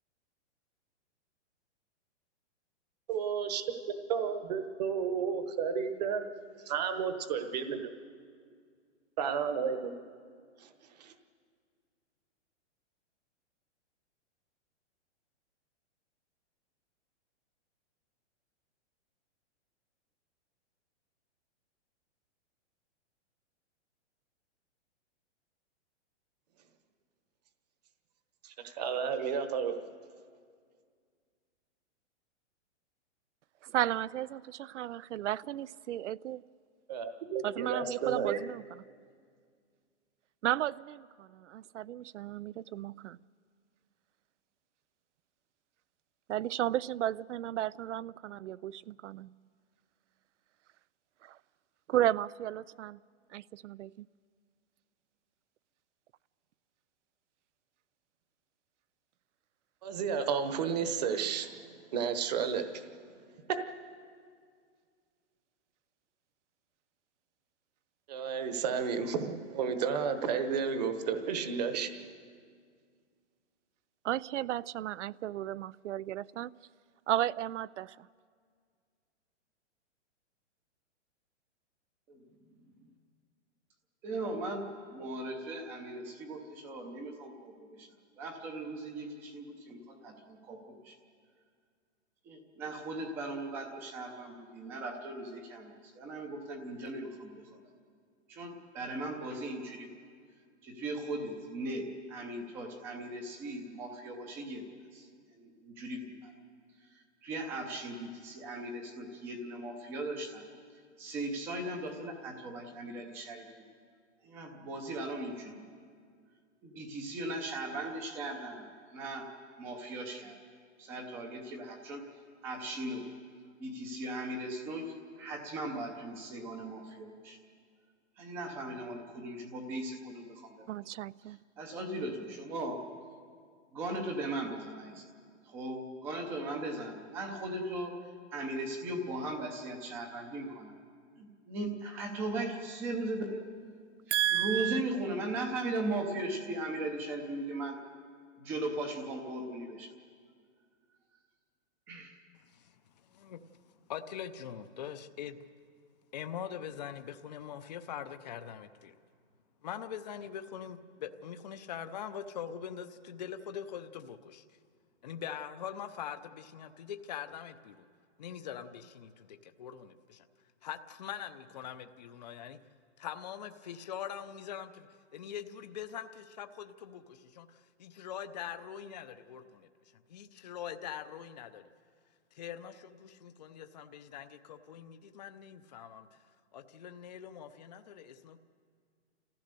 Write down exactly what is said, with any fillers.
عاشق به تو خریدم همونطور ببینم برای چه خبر مینا خانم؟ سلامتی عزیزم، تو چه خبر؟ خیلی وقت نیستی ادی. از منم دیگه خودم بازی نمیکنم. من بازی نمیکنم، عصبی میشم، میره تو مخم. ولی شما بشین بازی کنید، من براتون راه میکنم یا گوش میکنم. گروه مافیا لطفاً عکستون رو بگین. بازی آمپول نیستش، نچراله. جوانی سمیم، امیدوارم پری دل گفته باشی داشت. اوکی بچه، من عکس گروه مافیا رو گرفتم. آقای اماد بفرم. اینا من معارفه امیر اسپی گفتش آقا نمیخوام کاپو بشم. رفتار روز یکیش این بود که میخواد حتما کاپو بشه. نه خودت برام اونقدر شهروند بودی، نه رفتار روز یک امیر اسپی. من همین گفتم اینجا نمیخوام دخالت کنم. چون برای من بازی اینجوری بود که توی خودت، نت، امین تاج، امیر اسپی مافیا باشه یه دونه است. یعنی اینجوری بود برام. توی افشین بی تی سی امیر اسنوک یه دونه مافیا داشتم. سیف سایدم داخل اتابک امیرعلی شریفی بود. یعنی من بازی برام اینجوری بود. بی تی سی رو نه شهروندش کردم نه مافیاش کردم سر تارگت که به حد، چون افشین و بی تی سی و امیر اسنوک حتما باید تو این سگان مافیا باشه. یعنی نفهمیدم حالا کدومش با بیس کدوم بخوام ببرم. متشکرم. از آزیلا جون شما گانتو به من بزن عزیزم. خب گانتو به من بزن، من خودتو امیر اسپی رو با هم وصیت شهروندی میکنم. اتابک سه روزه داره روزه میخونه، من نفهمیدم مافیاش کی. امیرعلی شریفی میگه من جلو پاش میخوام قربونی بشم. آتیلا جون داشت امادو بزنی بخونه مافیا فردا کردمت بیرون. منو بزنی بخونیم ب... میخونه شهروند و چاقو بندازی تو دل خود خودتو بکش. یعنی به هر حال من فردا بشینم تو دک کردمت بیرون. نمیذارم بشینی تو دک قربونت بشم. حتما هم میکنمت بیرون. یعنی تمام فشارمو میذارم که یعنی یه جوری بزن که شب خودتو بکشی، چون هیچ راه در روی نداری قربونت بشم. هیچ راه در روی نداری. ترناشو گوش میکنید اصلا بهش دنگ کاپوی میدید من نمیفهمم. آتیلا نیل و مافیا نداره، اسنوک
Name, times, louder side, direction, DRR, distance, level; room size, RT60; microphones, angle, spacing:
voice 1, 3.1-3.6 4.1-6.2 6.7-7.8 9.2-9.9 10.6-10.7 11.0-11.1 28.4-29.8 36.9-38.4 59.8-62.8 63.5-63.6 68.1-71.9, right 6 dB, 35° right, 8 dB, 1.2 m, -32 dB
voice 2, 33.6-36.4 37.4-38.8 40.4-43.2 46.3-49.3 51.2-51.4 51.9-53.0 53.3-54.1 74.0-76.5 77.1-78.1 130.7-131.4 144.1-144.8, right 12 dB, 85° right, 22 dB, 0.5 m, -33 dB
voice 3, 84.0-84.6 84.9-87.9 88.2-91.0 92.2-97.6 98.3-99.9 100.6-104.6 104.9-105.1 105.4-106.3 106.8-110.4 111.0-113.5 114.2-115.6 116.6-118.7 118.9-119.3 119.6-120.4 120.8-122.0 122.4-123.1 123.6-127.4 128.2-130.7 131.3-132.8 133.7-135.0 135.4-137.9 138.3-140.7 141.2-143.5 144.1-147.8 148.4-149.9 151.9-152.2, right 2 dB, 5° right, 4 dB, 0.5 m, -38 dB
voice 4, 153.0-153.5 153.9-155.4 156.1-158.9 159.6-164.4 165.0-167.9 168.2-170.2 170.6-172.6 173.0-179.7 180.1-181.7 182.3-186.1 186.5-188.4, left 9 dB, 35° left, 10 dB, 0.6 m, -43 dB
28.5 x 15.0 x 6.7 m, 2.1 s
hypercardioid pair, 175°, 35 cm